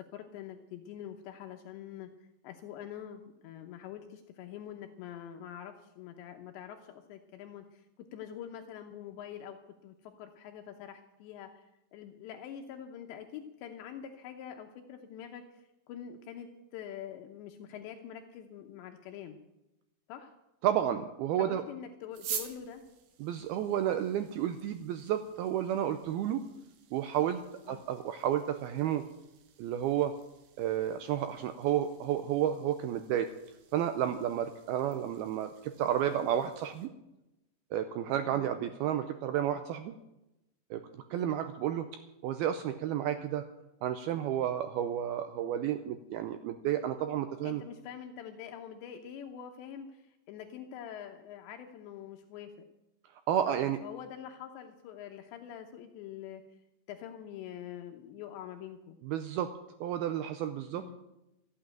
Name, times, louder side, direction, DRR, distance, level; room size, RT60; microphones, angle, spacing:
voice 1, 0.0-9.6 9.8-19.4 20.1-20.3 21.4-22.8 27.6-27.8 38.3-38.5 47.4-52.5 53.5-56.4 56.9-59.0 60.7-61.0, left 9 dB, 80° left, 4 dB, 3.1 m, -45 dB
voice 2, 20.6-21.6 23.2-26.5 26.9-27.4 27.7-29.1 29.6-30.1 30.6-33.3 33.7-36.9 37.7-40.0 40.7-40.8 41.1-41.9 42.2-43.4 43.8-47.6 53.3-53.8 59.0-59.5 59.8-61.0, right 10 dB, 85° right, 9 dB, 2.2 m, -31 dB
sound 1, 22.1-36.9, right 8 dB, 70° right, 3.2 m, -49 dB
14.0 x 8.6 x 9.0 m, 0.93 s
omnidirectional pair, 5.1 m